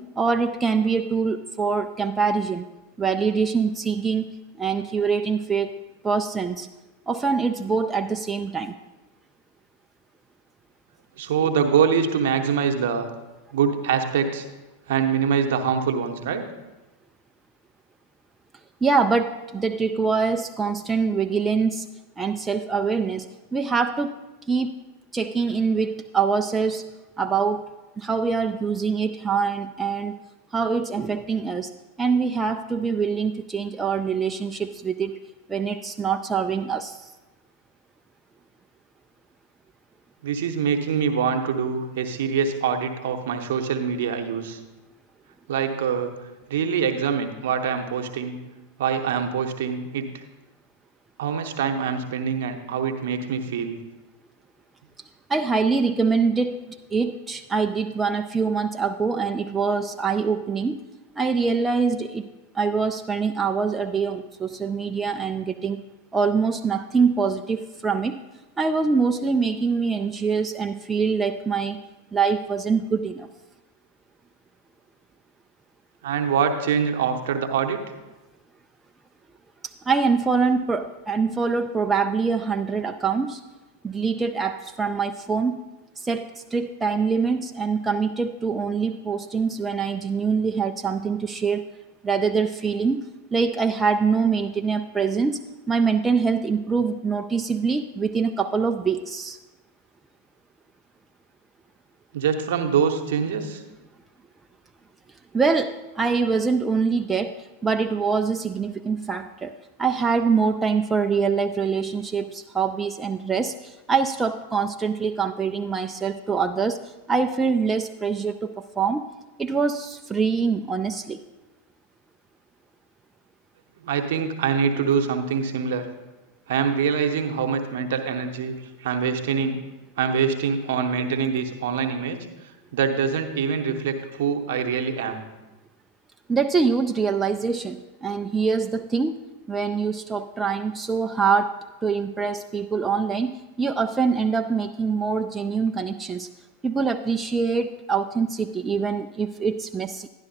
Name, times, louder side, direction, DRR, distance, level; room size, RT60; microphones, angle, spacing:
voice 1, 0.0-2.6 3.0-4.3 4.6-5.8 6.0-6.7 7.1-8.7 18.8-21.9 22.2-24.2 24.5-24.7 25.1-26.9 27.2-27.6 28.0-30.2 30.5-31.7 32.0-35.2 35.5-37.1 55.3-60.8 61.2-62.3 62.5-65.8 66.1-68.2 68.6-71.8 72.1-73.3 79.6-83.4 83.8-85.6 86.0-91.7 92.0-99.4 105.3-109.5 109.8-119.0 119.4-121.2 136.3-139.2 139.5-141.5 141.8-146.3 146.6-150.1, right 5 dB, 15° right, 6 dB, 0.3 m, -24 dB
voice 2, 11.2-13.1 13.5-14.5 14.9-16.4 40.2-44.6 45.5-46.1 46.5-48.4 48.8-50.2 51.2-53.8 76.0-77.8 102.1-103.6 123.8-125.9 126.5-128.5 128.8-129.6 130.0-132.2 132.7-135.2, right 7 dB, 55° right, 5 dB, 0.8 m, -24 dB
11.0 x 10.5 x 2.6 m, 1.1 s
figure-of-eight pair, 90°, 0 cm